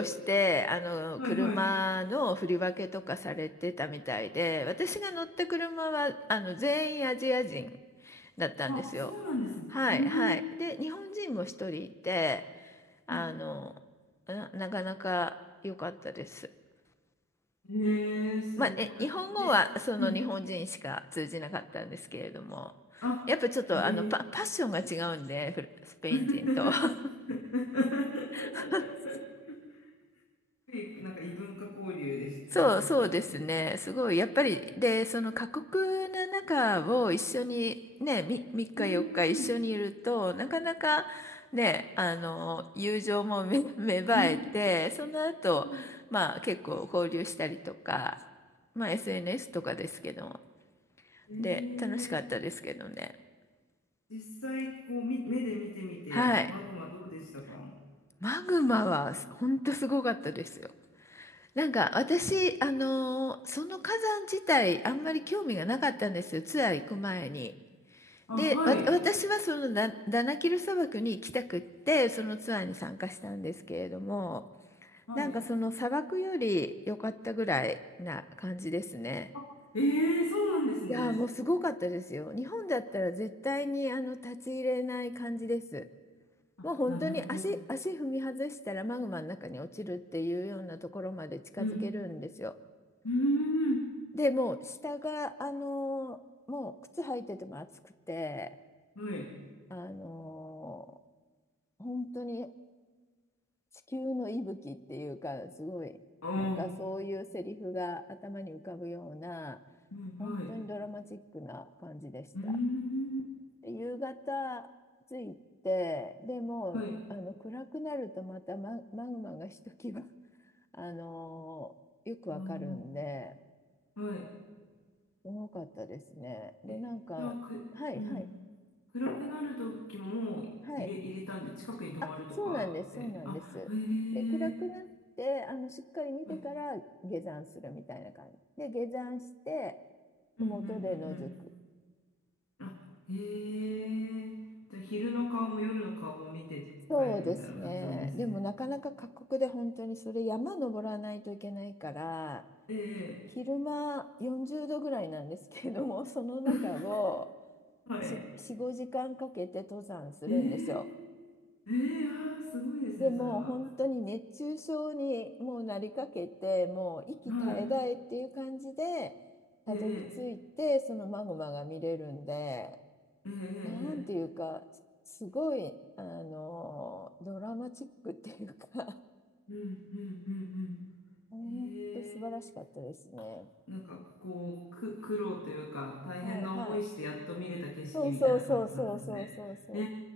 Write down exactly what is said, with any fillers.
してあの車の振り分けとかされてたみたいで、私が乗った車はあの全員アジア人だったんですよ。はいはい。で日本人も一人いて、あの な, なかなか良かったです。へえ、まあね、日本語はその日本人しか通じなかったんですけれども、やっぱちょっとあの パ, パッションが違うんで、スペイン人と。なんか異文化交流ですね。そうそうですね、すごいやっぱりで、その過酷な中を一緒にね、みっかよっか一緒にいるとなかなかね、あの友情もめ芽生えて、その後まあ結構交流したりとか、まあ エスエヌエス とかですけど、で楽しかったですけどね。実際こう目で見てみて、はい、マグマどうでしたか？マグマは本当すごかったですよ。なんか私あのその火山自体あんまり興味がなかったんですよ、ツアー行く前に。で、はい、私はその ダ, ダナキル砂漠に行きたくってそのツアーに参加したんですけれども、はい、なんかその砂漠より良かったぐらいな感じですね。えー、そうなんですね。いやもうすごかったですよ。日本だったら絶対にあの立ち入れない感じです。もう本当に 足, 足踏み外したらマグマの中に落ちるっていうようなところまで近づけるんですよ。うん、でもう下があのもう靴履いてても暑くて、はい、あの本当に地球の息吹っていうか、すごいなんかそういうセリフが頭に浮かぶような、本当にドラマチックな感じでした。で夕方着いて、でも、はい、あの暗くなるとまた マ, マグマがひときわあのよくわかるんで、はい、すごかったですね。でなんかはいはい、暗くなる時も入 れ,、はい、入れたんで近くに泊まるとか。そうなんですそうなんです。で暗くなってあのしっかり見てから下山するみたいな感じで、下山して麓で野宿。あ、へえ。昼の顔も夜の顔も見て。そうですね。でもなかなか過酷で、本当にそれ山登らないといけないから、えー、昼間よんじゅうどぐらいなんですけれども、その中をはい、よん、ごじかんかけて登山するんですよ。えー、えー、あーすごいですね。でも本当に熱中症にもうなりかけて、もう息絶え絶えっていう感じでたどり着いて、えー、そのマグマが見れるんで、えー、なんていうかすごいあのドラマチックっていうか、うんうんうんうん、本当素晴らしかったですね。なんかこうく苦労というか大変な思いしてやっと見れた景色みたいな感じなんですね。そうそうそうそうそうそう。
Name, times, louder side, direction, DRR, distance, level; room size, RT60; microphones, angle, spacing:
voice 1, 0.0-7.8 8.1-9.1 9.7-12.4 13.1-13.7 14.3-15.3 15.6-16.5 18.6-26.9 28.3-28.8 32.5-37.7 38.0-48.1 48.8-50.4 51.4-53.1 56.1-56.5 58.2-60.7 61.1-67.5 68.3-74.4 75.1-79.3 80.9-85.8 86.6-92.5 94.1-96.2 96.5-97.7 98.1-98.5 99.7-100.9 101.8-102.5 103.9-106.0 106.4-109.6 110.2-112.3 113.6-114.7 115.1-115.4 115.6-116.8 117.1-119.5 119.8-120.1 120.8-121.7 122.1-123.3 125.2-127.3 127.8-128.2 130.6-130.9 132.0-132.1 132.4-133.7 134.1-134.9 135.2-138.3 138.6-139.7 140.4-141.3 146.9-152.4 153.4-157.3 158.1-158.2 158.5-160.8 163.0-167.2 167.4-169.1 169.7-172.7 173.6-174.6 175.2-177.7 178.0-178.9 181.3-183.5 186.2-186.8 187.9-189.9, left 2 dB, 15° left, 12 dB, 0.8 m, -33 dB
voice 2, 1.2-1.6 8.7-10.5 13.1-13.3 17.7-19.1 19.4-19.6 20.0-20.3 23.0-23.2 23.7-24.1 26.1-27.0 27.3-29.8 30.7-32.7 33.0-33.2 38.7-39.5 44.1-44.4 45.6-45.8 51.3-52.2 54.1-57.7 68.3-68.9 75.1-75.4 79.3-79.5 79.7-81.2 86.7-87.6 91.6-91.9 93.0-93.9 99.0-99.4 106.2-106.7 109.9-110.6 112.3-113.3 116.7-117.0 122.3-122.9 124.0-124.3 126.7-126.8 127.2-127.6 128.0-128.3 128.9-134.6 136.3-136.4 140.4-141.3 142.6-142.8 143.1-144.4 144.7-146.7 147.0-148.4 152.7-153.2 156.4-157.1 157.9-158.2 160.3-160.8 161.7-163.5 167.2-167.7 169.7-170.1 173.2-174.1 179.5-180.8 181.4-182.3 183.7-189.9, left 1 dB, 90° left, 0 dB, 2.1 m, -35 dB
26.5 x 24.0 x 4.2 m, 1.5 s
head